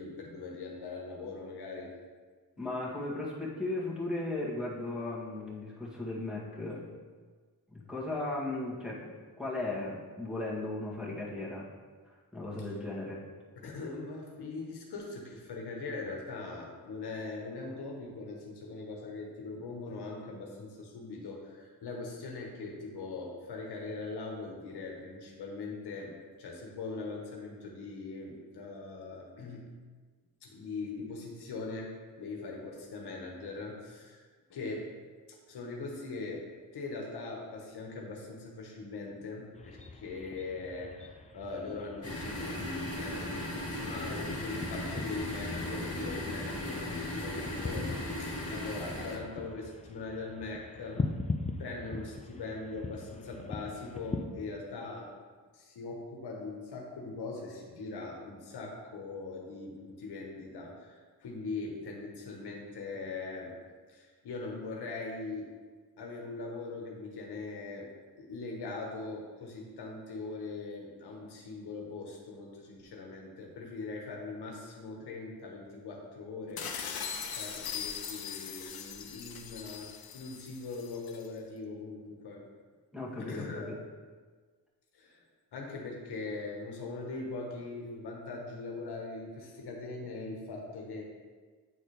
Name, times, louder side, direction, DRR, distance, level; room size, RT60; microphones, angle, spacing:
voice 1, 0.0-1.9 12.6-12.7 13.6-29.7 30.4-34.9 35.3-36.5 36.7-51.1 51.6-55.1 55.5-63.5 63.9-65.5 66.0-67.9 68.2-76.7 77.3-82.4 83.2-83.7 84.9-85.2 85.5-91.0, left 3 dB, 85° left, 0 dB, 1.1 m, -41 dB
voice 2, 2.6-6.9 7.7-11.7 12.3-13.2 82.9-83.8, left 2 dB, ahead, -6 dB, 1.9 m, -36 dB
sound 1, 39.5-54.2, left 3 dB, 20° left, 0.5 m, -41 dB
sound 2, 42.0-49.2, left 1 dB, 40° left, 1.7 m, -37 dB
sound 3, 76.6-81.3, left 7 dB, 65° left, 0.7 m, -40 dB
8.9 x 4.1 x 3.2 m, 1.5 s
cardioid pair, 95°, 39 cm